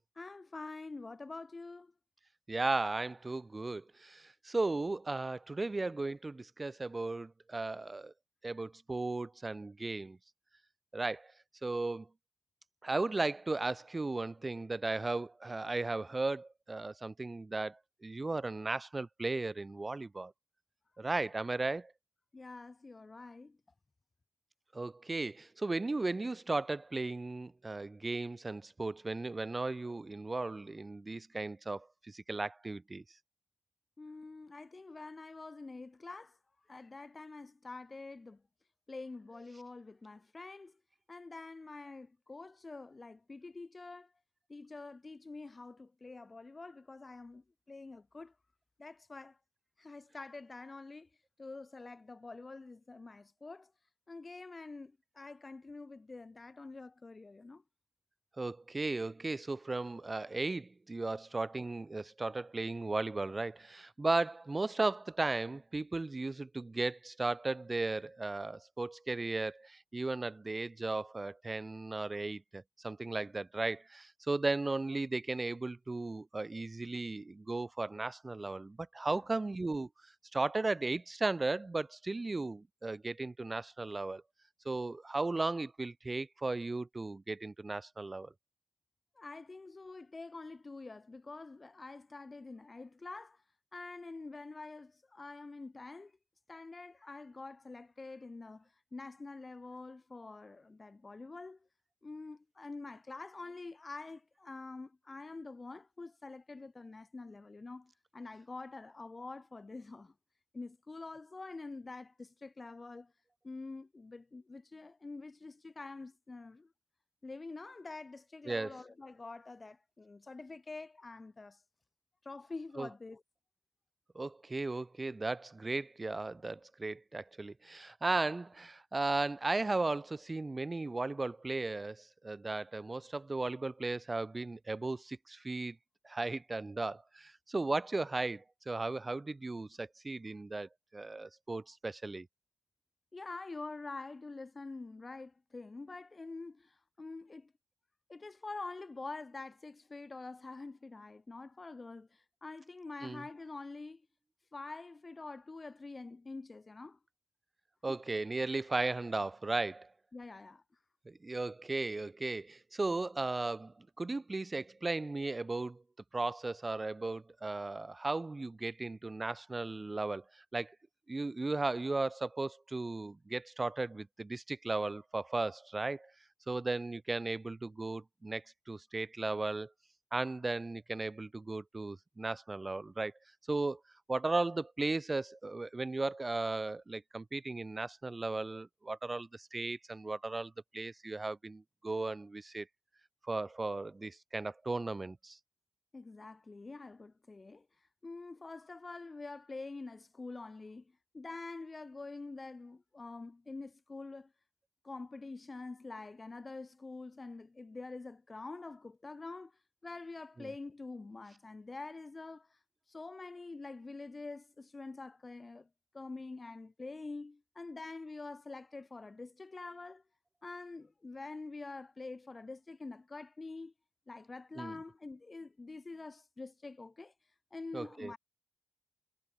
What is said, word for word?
I'm fine. What about you? Yeah, I'm too good. So uh, today we are going to discuss about uh, about sports and games, right? So I would like to ask you one thing that I have uh, I have heard uh, something that you are a national player in volleyball, right? Am I right? Yes, you're right. Okay. So when you when you started playing uh, games and sports, when when are you involved in these kinds of physical activities? Hmm, I think when I was in eighth class, at that time I started the playing volleyball with my friends, and then my coach, uh, like P T teacher, teacher teach me how to play a volleyball because I am playing a good. That's why I started then only to select the volleyball is uh, my sports and game, and I continue with the, that only a career, you know. Okay, okay. So from uh, eight, you are starting uh, started playing volleyball, right? But most of the time, people used to get started their uh, sports career even at the age of uh, ten or eight, something like that, right? So then only they can able to uh, easily go for national level. But how come you started at eighth standard, but still you uh, get into national level? So how long it will take for you to get into national level? I think so. It take only two years because I started in eighth class, and in when I was I am in tenth standard, I got selected in the national level for that volleyball. Mm, in my class, only I um I am the one who's selected with the national level, you know, and I got an award for this in school also and in that district level. Mm, but which in which district I am uh, living now that district level Yes. also I got uh, that mm, certificate and the s- trophy for Oh, this. okay, okay. That's great. Yeah, that's great actually. And and I have also seen many volleyball players uh, that uh, most of the volleyball players have been above six feet height and all. So what's your height? So how how did you succeed in that uh, sport specially? Yeah, you're right, you listen right thing, but in um, it it is for only boys that six feet or a seven feet height, not for girls. I think my height is only five feet or two or three in- inches, you know. Okay, nearly five and a half, right? Yeah, yeah, yeah. Okay, okay. So, um, could you please explain me about the process or about uh, how you get into national level? Like you, you have you are supposed to get started with the district level for first, right? So then you can able to go next to state level, and then you can able to go to national level, right? So what are all the places uh, when you are uh, like competing in national level, what are all the states and what are all the place you have been go and visit for for this kind of tournaments? Exactly, I would say. Mm, first of all, we are playing in a school only. Then we are going that um, in a school competitions like another schools, and if there is a ground of Gupta ground where we are Mm. playing too much, and there is a so many like villages students are co- coming and playing, and then we are selected for a district level. And when we are played for a district in a Katni like Mm. Ratlam. It, it, this is a s- district, okay? In my Okay.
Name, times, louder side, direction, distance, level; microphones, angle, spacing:
voice 1, 0.1-1.9 22.3-23.6 34.0-36.4 36.7-38.4 38.9-40.8 41.1-44.1 44.5-48.3 48.8-49.4 49.8-51.1 51.4-53.7 54.1-57.6 89.1-93.4 93.7-96.1 96.5-101.6 102.0-110.1 110.5-113.1 113.4-116.7 117.2-121.6 122.2-123.2 143.1-147.5 148.1-154.0 154.5-157.0 157.9-158.0 160.1-160.6 195.9-197.6 198.0-204.3 204.8-209.5 209.8-212.6 212.9-215.7 215.9-220.0 220.4-223.7 224.1-227.1 227.5-228.2, left 3 dB, 40° left, 6.8 m, -46 dB
voice 2, 2.5-8.1 8.4-10.2 10.9-11.3 11.6-12.1 12.8-20.3 21.0-21.9 24.7-33.0 58.4-79.9 80.3-84.2 84.7-88.3 118.5-118.8 122.8-122.9 124.1-135.8 136.0-142.3 153.0-153.2 157.8-159.9 161.1-165.8 166.1-170.8 171.1-176.1 176.5-179.7 180.1-183.1 183.5-183.8 184.1-192.7 193.2-195.4 210.4-210.5 224.6-224.8 227.7-228.1, right 3 dB, 35° right, 2.2 m, -36 dB
cardioid pair, 50°, 0 cm